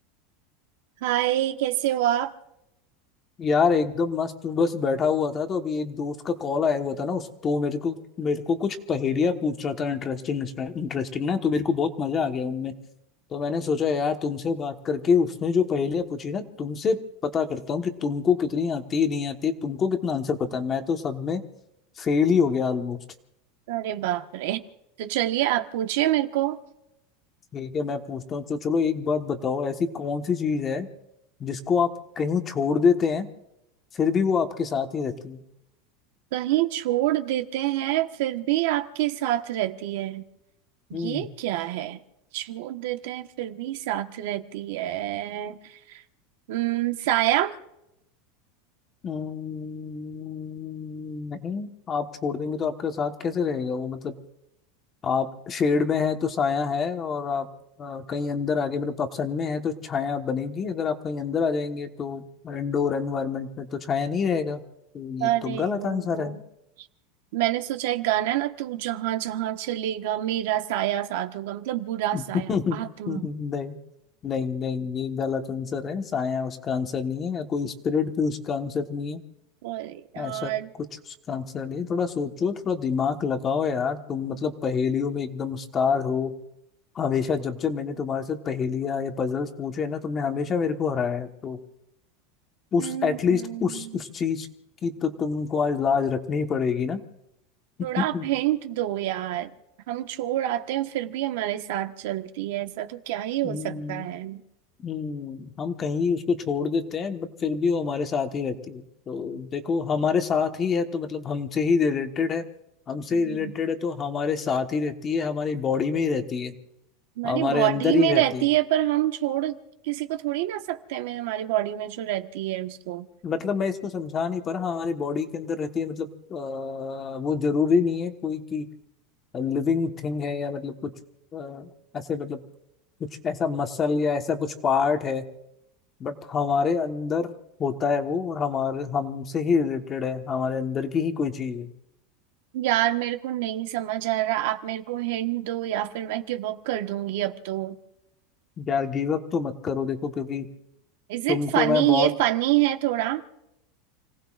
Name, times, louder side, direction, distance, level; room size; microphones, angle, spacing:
voice 1, 1.0-2.3 23.7-24.6 25.0-26.6 36.3-40.2 40.9-42.0 42.3-46.0 46.5-47.5 65.2-66.4 67.3-73.3 79.6-80.7 92.8-94.0 97.8-99.5 99.9-104.4 113.1-113.5 117.2-119.6 119.8-123.1 142.5-147.7 151.1-153.2, right 14 dB, 65° right, 1.3 m, -27 dB
voice 2, 3.4-12.7 13.3-21.4 22.0-23.0 27.5-30.9 31.4-33.3 33.9-35.4 40.9-41.3 49.0-54.1 55.0-57.5 57.8-64.6 64.9-66.3 72.1-73.8 74.2-79.2 80.2-80.5 81.3-86.3 86.9-91.6 92.7-94.5 94.8-97.0 97.8-98.3 103.4-104.1 104.8-112.5 112.9-116.5 117.2-118.4 123.2-128.7 129.3-130.9 131.3-132.4 133.2-135.2 136.0-137.3 137.6-141.7 148.6-150.5 151.3-152.1, left 5 dB, 20° left, 1.3 m, -26 dB
30.0 x 18.0 x 2.5 m
supercardioid pair, 175°, 0 cm